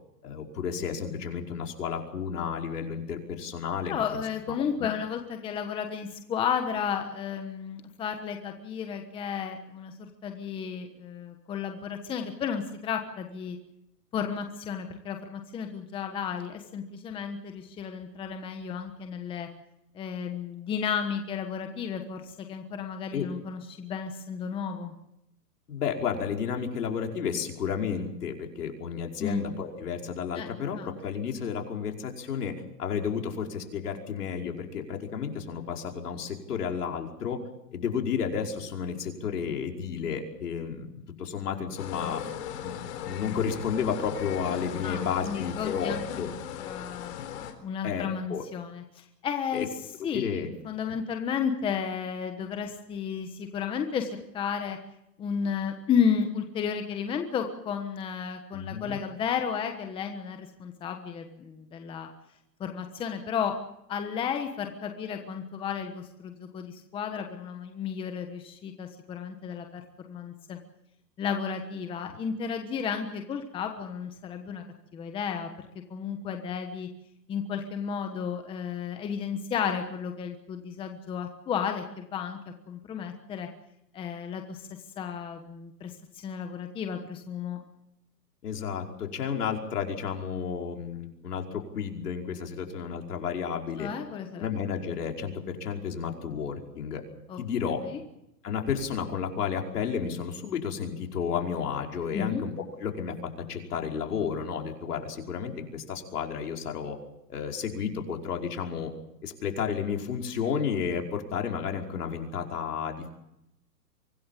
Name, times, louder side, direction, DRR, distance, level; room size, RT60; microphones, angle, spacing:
voice 1, 0.2-4.2 23.1-23.3 25.7-32.5 32.8-37.4 37.7-42.2 42.6-42.7 43.0-46.3 47.8-48.4 49.5-49.7 50.1-50.5 58.5-59.0 88.4-93.9 94.4-97.0 97.4-97.8 98.4-102.5 102.8-107.0 107.3-108.9 109.2-113.1, left 7 dB, 70° left, 2 dB, 5.3 m, -32 dB
voice 2, 3.8-13.6 14.1-19.5 19.9-24.9 29.2-29.5 30.3-30.5 30.8-30.9 44.8-47.2 47.6-49.7 50.0-54.8 55.2-62.1 62.6-63.5 63.9-70.6 71.2-74.6 74.9-76.9 77.3-82.4 82.7-83.5 83.9-84.6 85.0-87.6 93.8-94.5 97.3-97.4 97.9-98.0 102.1-102.4, left 7 dB, 10° left, 5 dB, 1.3 m, -33 dB
sound 1, 41.8-47.5, left 10 dB, 40° left, 3.9 m, -37 dB
24.5 x 17.5 x 7.5 m, 0.81 s
hypercardioid pair, 155°, 48 cm